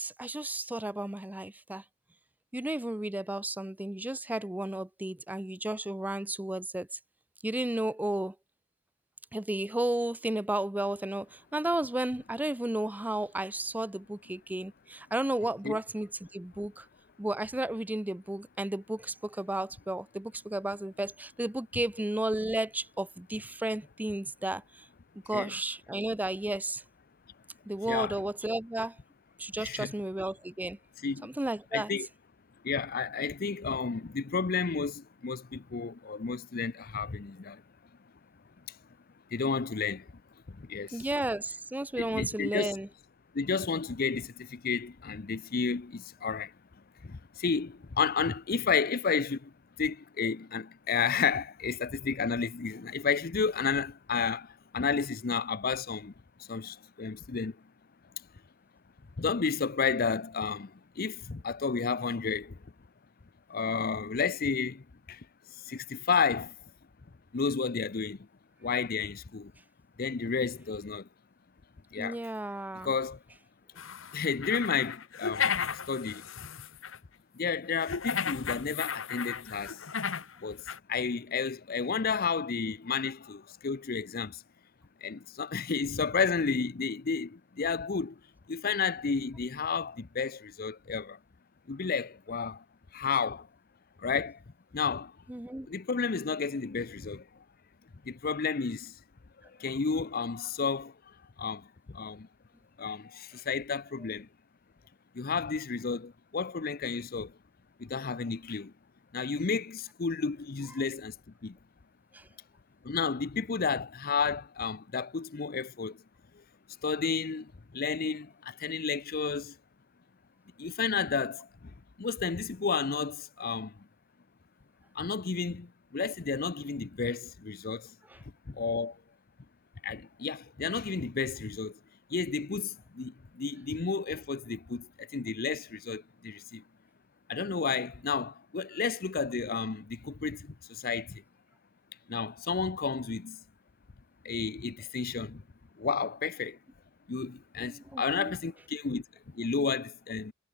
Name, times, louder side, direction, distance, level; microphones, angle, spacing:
voice 1, 0.0-1.8 2.5-6.9 7.4-8.3 9.3-16.9 17.2-24.9 25.3-26.8 27.7-29.0 29.4-30.8 31.2-31.9 40.9-42.9 72.0-72.9 95.3-95.7 112.1-112.3 128.1-128.2 147.6-148.3, right 1 dB, 10° right, 0.5 m, -33 dB
voice 2, 27.9-28.2 29.6-29.9 31.0-31.3 31.7-32.1 32.6-37.6 38.7-38.8 39.3-40.1 40.5-41.1 42.0-42.7 43.3-46.5 47.0-49.5 49.8-56.1 56.4-57.6 59.2-62.6 63.5-65.3 65.5-66.6 67.3-68.3 68.6-69.5 70.0-71.1 71.9-72.2 72.8-73.2 74.1-75.5 75.9-76.2 77.3-79.8 80.4-84.4 85.0-88.2 88.5-91.2 91.7-92.6 92.9-93.5 94.0-94.4 94.7-95.2 95.7-97.3 98.0-98.9 99.5-102.3 102.8-104.3 105.1-107.4 107.8-108.7 109.1-111.2 111.4-111.6 112.8-116.0 116.8-119.6 120.6-123.9 124.9-127.9 128.5-129.0 129.8-131.8 132.1-136.6 137.3-141.2 142.1-143.4 144.2-145.4 145.8-146.6 147.1-150.3, left 5 dB, 45° left, 0.6 m, -32 dB
sound 1, 73.8-77.0 77.8-80.3 80.7-80.8, left 7 dB, 75° left, 1.1 m, -34 dB
head